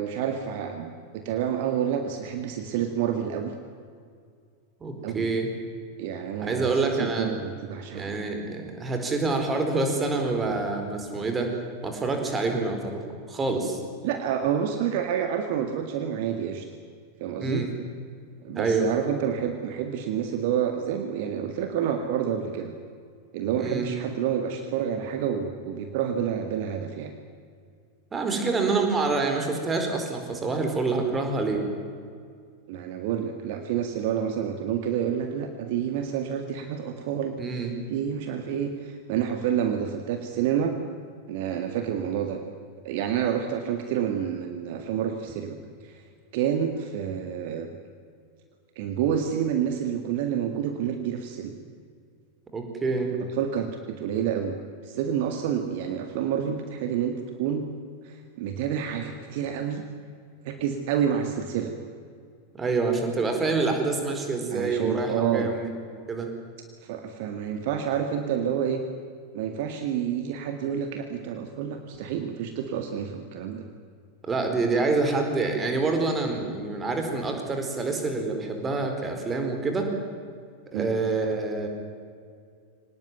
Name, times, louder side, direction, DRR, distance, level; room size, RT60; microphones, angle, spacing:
voice 1, 0.0-3.5 5.0-5.3 6.0-8.2 14.0-16.7 17.2-17.7 18.4-22.7 23.3-27.1 32.7-40.8 41.3-42.4 42.8-45.6 45.8-46.0 46.3-47.8 48.8-51.5 52.9-54.6 54.8-57.7 58.0-59.8 60.4-61.7 64.5-65.5 66.8-68.8 69.3-73.7 80.7-80.9, right 8 dB, 50° right, 6 dB, 1.8 m, -29 dB
voice 2, 4.8-5.5 6.4-7.3 7.9-11.6 11.8-13.0 13.3-13.8 17.4-17.7 18.5-18.9 23.5-23.9 28.1-31.6 37.4-37.7 52.5-53.1 62.5-65.7 66.1-66.3 74.2-79.9 80.7-81.7, right 3 dB, 20° right, 4 dB, 4.7 m, -27 dB
24.5 x 19.0 x 9.3 m, 2.2 s
figure-of-eight pair, 90°, 0 cm